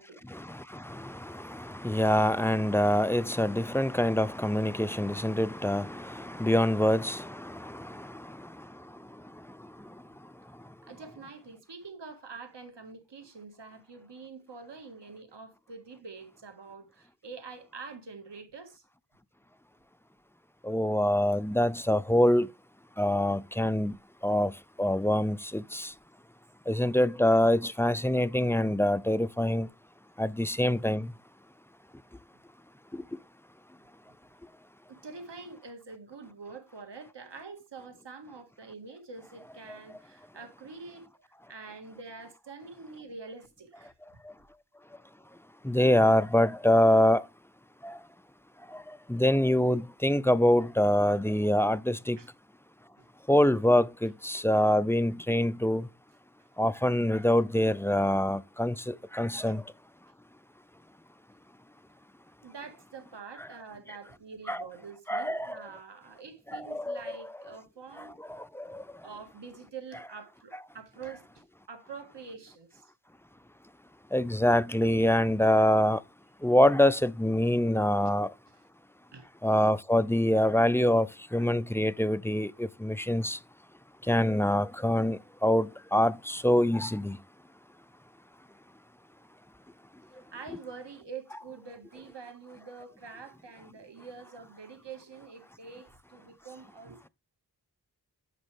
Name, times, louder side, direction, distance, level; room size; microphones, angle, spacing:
voice 1, 0.3-8.2 20.6-22.5 23.0-24.0 24.2-24.5 24.8-25.9 26.7-29.7 30.2-31.1 32.9-33.0 45.6-47.2 47.8-48.0 49.1-52.2 53.3-55.9 56.6-59.6 64.5-64.6 65.1-65.6 66.5-67.2 68.0-68.8 74.1-76.0 76.4-78.3 79.4-83.4 84.1-87.2, left 1 dB, 5° left, 0.3 m, -25 dB
voice 2, 10.8-18.8 34.9-43.9 52.2-52.3 62.4-68.2 69.0-72.9 78.5-78.6 79.1-79.3 90.1-97.1, right 4 dB, 75° right, 1.9 m, -46 dB
9.4 x 6.2 x 3.4 m
wide cardioid pair, 65°, 42 cm